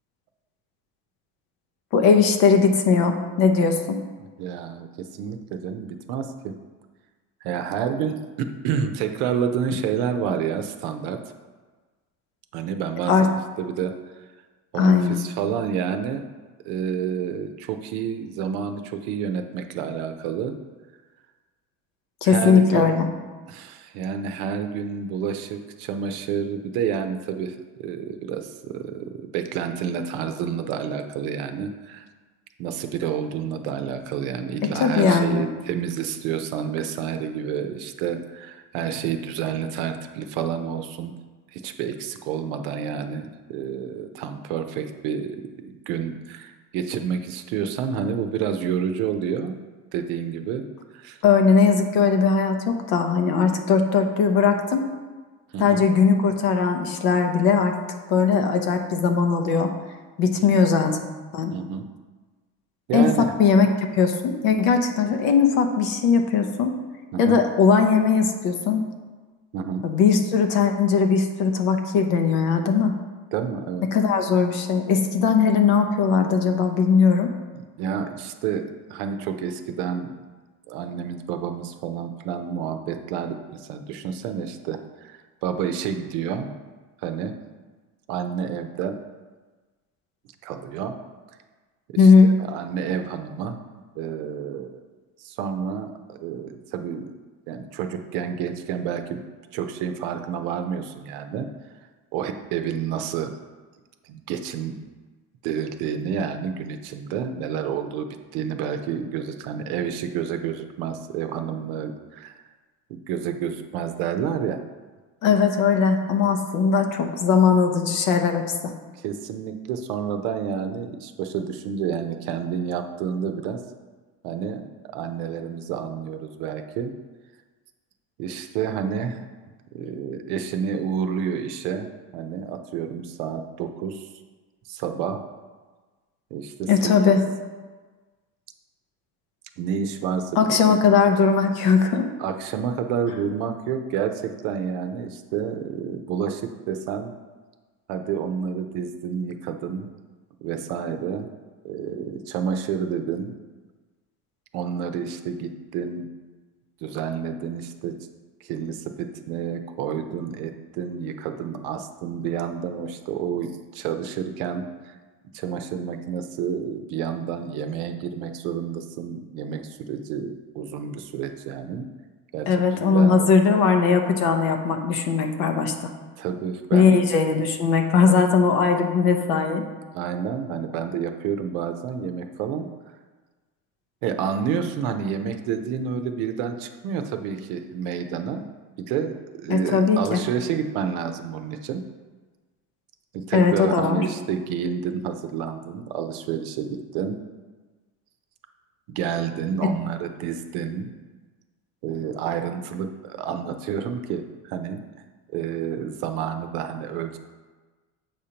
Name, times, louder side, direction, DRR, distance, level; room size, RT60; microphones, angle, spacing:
voice 1, 1.9-4.0 13.1-13.3 14.8-15.2 22.2-23.1 34.8-35.5 51.2-54.9 55.6-57.8 58.1-59.7 60.2-61.0 61.3-61.5 62.9-63.7 63.9-66.7 67.2-68.9 69.8-72.9 73.9-77.3 92.0-92.3 115.2-118.7 136.7-137.2 140.4-142.1 172.5-175.9 176.7-179.6 189.5-190.2 193.3-194.1, left 5 dB, 75° left, 6 dB, 0.8 m, -19 dB
voice 2, 4.2-6.5 7.4-11.2 12.5-13.9 14.7-16.2 16.7-20.6 22.2-23.1 23.5-32.1 32.6-41.1 41.5-49.6 49.9-50.7 50.9-51.2 55.5-55.8 61.5-61.8 62.9-63.3 67.1-67.4 69.5-69.9 73.3-73.9 77.6-80.1 80.7-86.5 87.0-87.4 88.1-89.0 90.4-91.0 91.9-93.6 94.0-94.8 95.2-97.1 97.5-99.2 99.5-101.5 102.1-103.3 104.0-104.8 105.4-112.3 112.9-114.6 119.0-123.6 124.2-126.9 128.2-129.2 129.7-134.1 134.7-135.2 136.3-137.2 139.6-140.7 141.1-141.2 142.2-147.1 147.9-149.9 150.4-151.3 151.6-153.4 154.5-156.1 156.8-158.0 158.4-165.0 165.3-171.9 172.3-173.3 176.2-177.0 179.9-182.7 184.0-188.5 188.8-191.8 193.1-197.2 198.9-200.9 201.8-204.8 205.3-207.2, right 7 dB, 80° right, 7 dB, 0.7 m, -29 dB
7.5 x 5.0 x 2.9 m, 1.3 s
cardioid pair, 120°, 35 cm